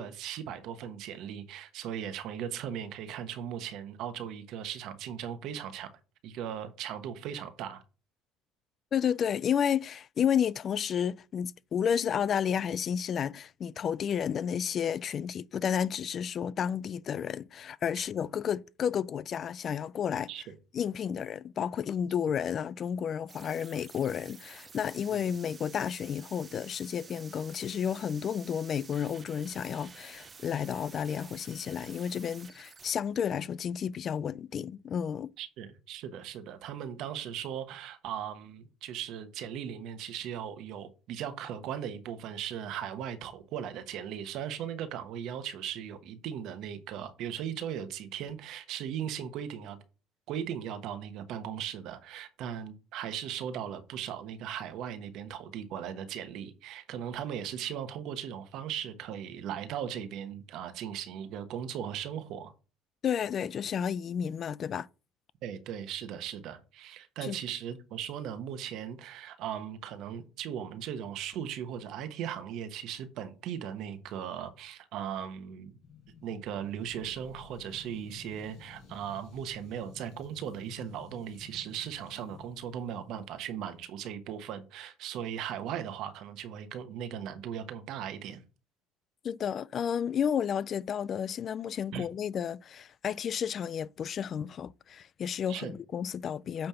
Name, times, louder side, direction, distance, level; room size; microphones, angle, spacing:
voice 1, 0.0-5.9 6.2-7.8 18.0-18.1 20.3-20.4 25.1-25.3 35.4-49.8 50.3-62.5 65.4-75.8 76.2-88.4 91.9-92.1 95.5-95.7, right 9 dB, 65° right, 1.2 m, -38 dB
voice 2, 8.9-20.3 20.7-35.3 63.0-64.9 67.2-67.4 89.2-96.7, left 8 dB, 45° left, 0.3 m, -31 dB
sound 1, 23.3-32.9, right 5 dB, 25° right, 0.5 m, -51 dB
sound 2, 75.8-83.8, left 6 dB, 75° left, 3.9 m, -53 dB
8.8 x 3.4 x 5.7 m
cardioid pair, 110°, 0 cm